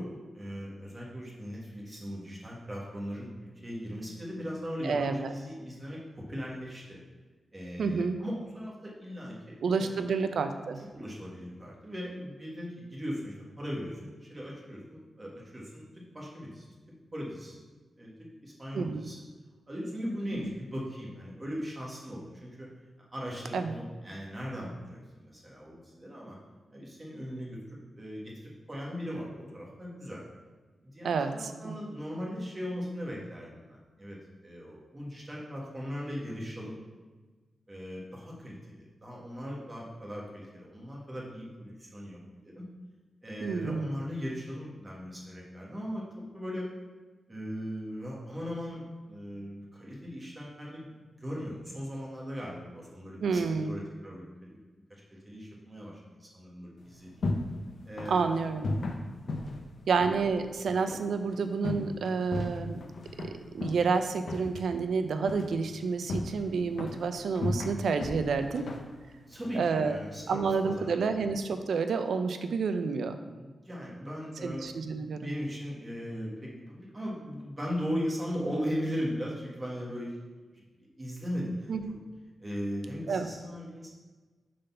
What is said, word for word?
Eee, özellikle o, işte, Netflix'in, bu dijital platformların ülkeye girmesiyle de biraz daha, böyle, yabancı Evet. diziyi izlemek popülerleşti. Hı Eee, hı. ama o tarafta illaki Ulaşılabilirlik arttı. çok ulaşılabilirlik arttı ve bir de ki giriyorsun, işte, para veriyorsun, içeriği açırıyorsun, eee, açıyorsun, tık başka bir dizi, tık Kore dizisi, eee, tık Hı İspanyol hı. dizisi. A, diyorsun ki bu neymiş, bir bakayım. Hani, öyle bir şansın oluyor. Çünkü a araştırıp Evet. bulup, yani, nereden bulacaksın mesela o dizileri ama, hani, senin önüne götürüp, eee, getirip koyan biri var. O tarafta güzel. Diğer Evet. taraftan da normalde şey olmasını beklerdim ben. Evet, eee, o bu dijital platformlarla yarışalım. Eee, daha kaliteli, daha onlar da kadar kaliteli, onlar kadar iyi prodüksiyon yapabilelim, eee, ve Hımm. onlarla yarışalım denmesini beklerdim ama çok da böyle, eee, ya, aman aman, eee, kaliteli işler de görmüyorum. Son zamanlarda geldi bu da. Son böyle beş senede Hımm. böyle tekrar böyle bir birkaç kaliteli iş yapılmaya başladı insanların böyle izlediği. Eee Anlıyorum. Yani, sen aslında burada bunun, eee, yerel sektörün kendini daha da geliştirmesi için bir motivasyon olmasını tercih ederdin. Tabii ki, Eee, yani, ama anladığım sınırsız kadarıyla henüz çok da öyle olmuş gibi görünmüyor Yani, ben, senin eee, düşüncene göre. benim için, eee, pek ama ben doğru insan da olmayabilirim biraz. Çünkü ben, yani, böyle, hiç izlemedim, Hı yani, hı. çok. Eee, hem dizi Evet. seven bir ins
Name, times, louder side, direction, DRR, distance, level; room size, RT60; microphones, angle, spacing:
voice 1, 0.0-7.0 7.5-9.9 10.9-16.7 17.1-17.6 18.0-19.2 19.7-22.7 23.1-26.4 26.7-30.2 30.8-34.2 34.4-36.8 37.7-42.6 43.2-46.7 47.3-54.6 55.1-57.3 57.8-58.3 58.6-59.0 60.2-60.3 69.3-71.1 73.2-74.6 75.0-80.1 80.5-82.0 82.4-83.9, equal, 20° right, -4 dB, 1.6 m, -38 dB
voice 2, 4.8-5.3 7.8-8.2 9.6-10.8 18.7-19.0 23.5-23.7 31.0-31.8 43.4-43.9 53.2-53.7 58.1-58.7 59.9-62.8 63.2-63.3 63.5-68.7 69.5-70.0 70.3-73.2 74.4-75.3 81.7-82.0 83.1-83.3, right 5 dB, 85° right, 8 dB, 0.5 m, -29 dB
Walking (Footsteps), 56.8-70.2, left 2 dB, 60° left, 0.7 m, -37 dB
6.7 x 4.0 x 5.6 m, 1.3 s
wide cardioid pair, 165°, 0 cm